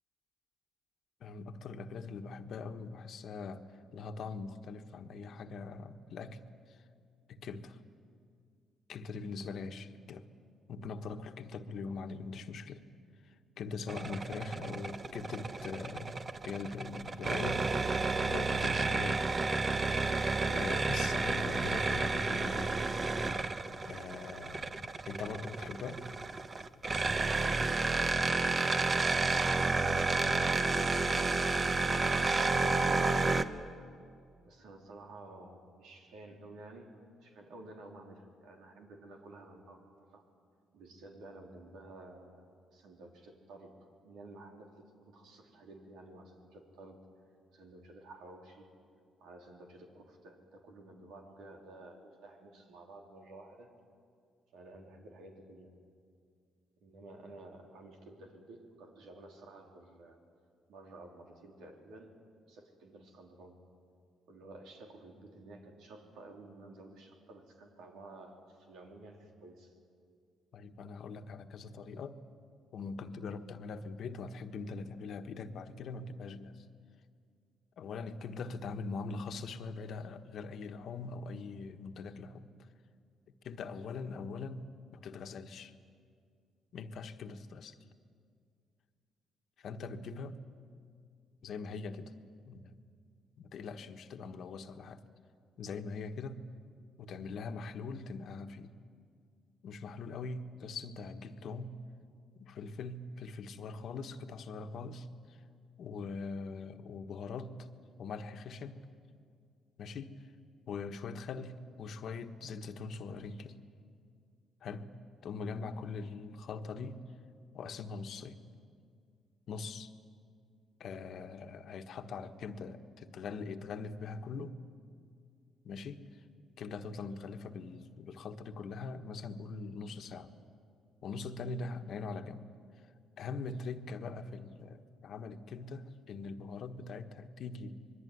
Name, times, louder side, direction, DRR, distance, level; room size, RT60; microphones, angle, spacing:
voice 1, 1.2-6.4 6.7-6.8 7.3-7.8 8.9-10.2 10.7-12.9 13.2-18.0 18.3-19.3 20.1-22.8 23.8-26.0 70.5-72.2 72.7-76.6 77.8-82.5 83.4-85.7 86.7-87.8 89.6-90.4 91.4-92.1 92.5-92.8 93.4-95.0 95.6-96.4 97.0-98.7 99.6-101.8 102.3-105.4 105.8-107.7 108.0-108.8 109.8-110.3 110.7-113.5 114.6-114.9 115.2-117.0 117.5-118.5 119.5-119.9 120.8-124.6 125.6-126.2 126.6-130.3 131.0-132.5 133.2-137.7, left 4 dB, 65° left, 8 dB, 1.4 m, -42 dB
sound 1, 13.9-33.4, right 3 dB, 30° right, 1.2 m, -31 dB
voice 2, 34.4-40.2 40.7-42.4 42.7-43.8 44.0-47.0 47.5-48.7 49.2-53.7 54.5-55.7 56.8-60.2 60.7-62.2 62.5-63.6 64.3-69.8, right 2 dB, 85° right, 1 dB, 4.0 m, -52 dB
26.0 x 21.5 x 9.6 m, 2.3 s
cardioid pair, 90°, 0 cm